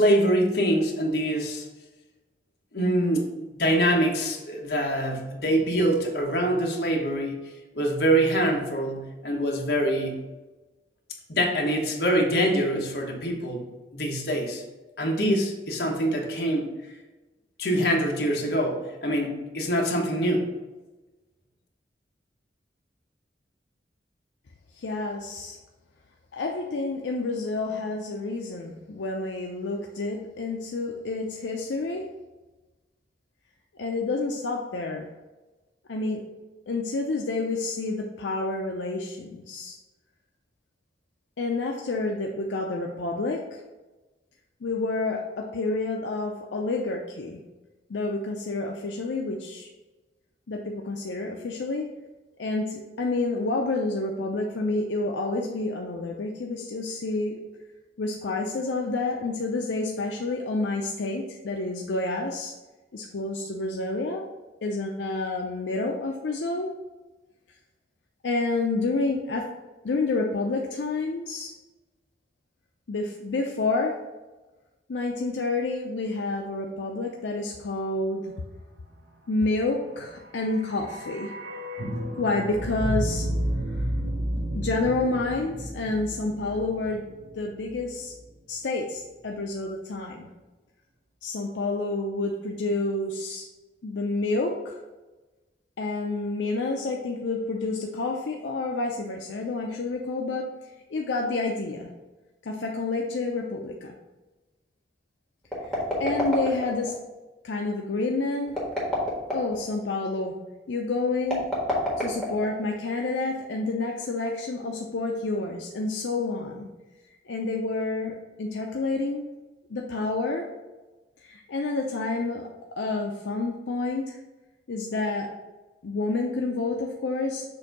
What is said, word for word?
slavery things and these mm, dynamics that they built around the slavery was very harmful and was very and it's very dangerous for the people these days. And this is something that came two hundred years ago. I mean, it's not something new. Yes. Everything in Brazil has a reason. When we look deep into its history, and it doesn't stop there. I mean, until this day, we see the power relations. And after that, we got the Republic, we were a period of oligarchy that we consider officially, which that people consider officially. And I mean, while Brazil is a republic, for me, it will always be an oligarchy. We still see resquizes of that until this day, especially on my state, that is Goiás. It's close to Brasilia, is in the middle of Brazil. And during af- during the Republic times, bef- before nineteen thirty, we have a republic that is called Milk and Coffee. Why? Because General Mines and São Paulo were the biggest states at Brazil at the time. São Paulo would produce the milk, and Minas, I think, would produce the coffee, or vice versa. I don't actually recall, but you got the idea. Café com Leite República. And they had this kind of agreement. Oh, São Paulo, you're going to support my candidate, and the next election I'll support yours, and so on. And they were intercalating the power. And at the time, a fun point is that women couldn't vote, of course.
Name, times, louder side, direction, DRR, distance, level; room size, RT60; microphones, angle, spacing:
voice 1, 0.0-1.6 2.7-3.2 3.5-7.3 7.7-10.1 11.3-13.6 13.9-14.6 15.0-16.7 17.6-20.5, right 1 dB, 65° left, 0 dB, 1.1 m, -24 dB
voice 2, 24.8-25.6 26.3-32.1 33.8-35.1 35.9-36.2 36.7-39.8 41.4-43.6 44.6-47.4 47.9-49.7 50.5-51.9 52.4-57.4 58.0-62.5 62.9-64.3 64.6-66.7 68.2-69.5 69.8-71.5 72.9-74.0 74.9-78.3 79.3-81.3 82.2-83.3 83.7-83.9 84.5-87.0 87.4-88.1 88.5-90.3 91.2-93.5 93.8-94.8 95.8-100.5 100.9-101.9 102.4-103.9 105.7-106.9 107.4-108.6 109.3-110.4 110.7-111.4 112.0-116.7 117.3-119.3 119.7-120.5 121.2-124.2 124.7-125.3 125.8-127.4, left 3 dB, 90° left, 1 dB, 0.5 m, -29 dB
sound 1, 80.1-88.2 88.5-88.6, right 1 dB, 75° right, 0.8 m, -32 dB
sound 2, 105.4-106.9 108.5-109.6 111.2-112.8, left 1 dB, 5° left, 1.5 m, -28 dB
6.8 x 2.6 x 5.2 m, 1.1 s
head